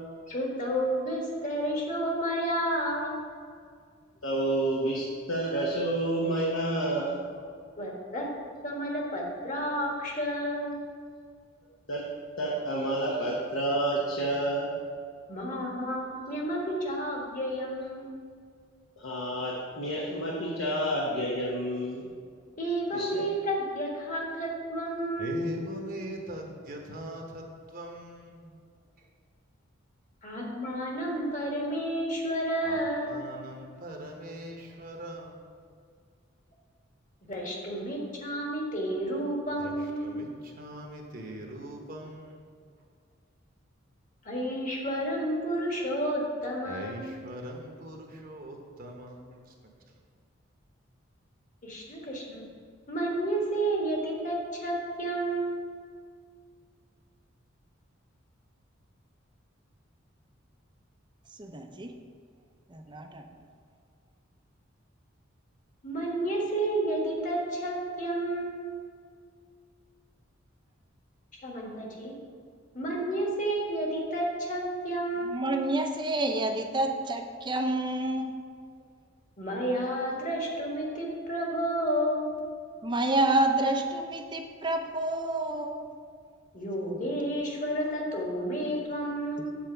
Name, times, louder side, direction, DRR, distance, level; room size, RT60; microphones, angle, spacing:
voice 1, 0.3-3.2 7.8-8.3 8.6-10.8 15.3-18.1 22.6-25.5 30.2-33.2 37.3-40.2 44.2-47.2 51.6-52.5 52.9-55.6 65.8-68.8 71.4-72.1 72.7-75.4 79.4-82.5 86.5-89.6, right 1 dB, 40° left, -2 dB, 1.6 m, -31 dB
voice 2, 4.2-7.2 11.9-12.1 12.4-14.7 19.0-22.0 22.9-23.2, right 1 dB, 70° left, -3 dB, 1.1 m, -29 dB
voice 3, 25.2-27.4 27.7-28.5 32.6-35.3 39.6-39.7 40.0-42.4 46.7-49.4, right 1 dB, 45° right, 1 dB, 1.0 m, -41 dB
voice 4, 61.4-61.9 62.7-63.2 75.2-78.3 82.8-85.9, right 2 dB, 25° right, 5 dB, 0.6 m, -28 dB
7.6 x 4.3 x 6.9 m, 2.1 s
head